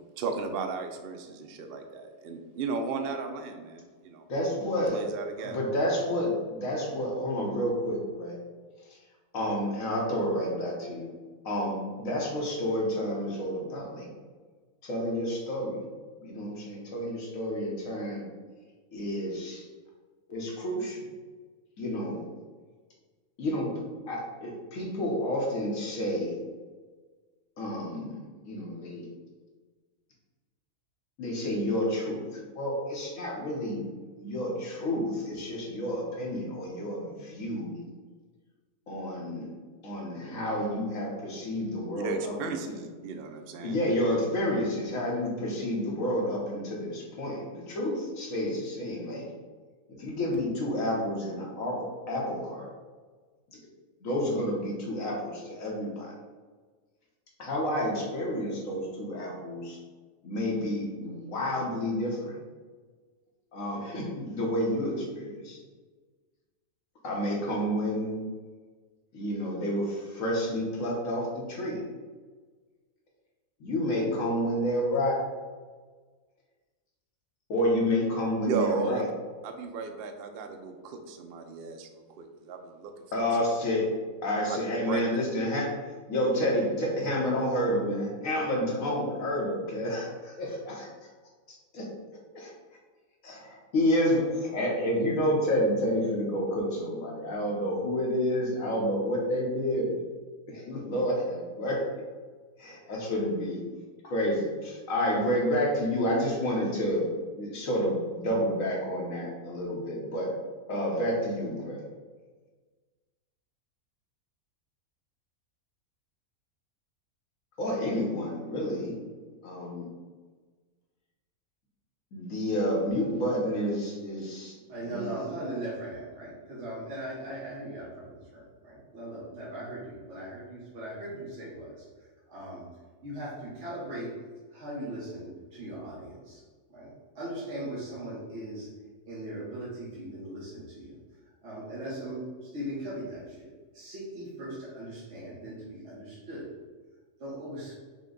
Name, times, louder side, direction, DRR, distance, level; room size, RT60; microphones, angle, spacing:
voice 1, 0.2-4.3 4.7-5.6 42.0-43.8 78.4-79.0 79.4-83.0 84.5-84.6 84.9-85.2, right 4 dB, 70° right, 5 dB, 0.5 m, -35 dB
voice 2, 4.3-5.0 5.4-8.4 9.3-11.1 11.4-14.1 14.8-15.8 16.2-18.3 18.9-19.6 20.3-21.1 21.8-22.2 23.4-23.7 24.1-26.4 27.6-28.2 28.5-29.0 31.2-32.2 32.5-33.8 34.2-37.8 38.9-39.5 39.8-42.8 43.6-49.2 50.0-52.7 54.0-56.1 57.4-59.8 60.2-62.4 63.5-65.6 67.0-68.2 69.1-71.8 73.6-75.2 77.5-79.0 83.1-83.8 84.2-85.7 86.1-90.9 91.7-91.9 92.3-92.5 93.2-100.0 100.5-101.8 102.6-103.6 104.0-107.1 107.4-110.3 110.7-111.8 117.6-118.9 119.4-119.9 122.1-124.5 124.9-125.1, equal, 65° left, -2 dB, 1.4 m, -29 dB
voice 3, 124.7-132.7 133.0-134.2 134.5-136.4 136.7-138.7 139.1-141.0 141.4-143.4 143.7-146.5 147.2-147.8, right 1 dB, 55° right, -8 dB, 1.3 m, -39 dB
6.0 x 2.2 x 3.8 m, 1.4 s
omnidirectional pair, 1.5 m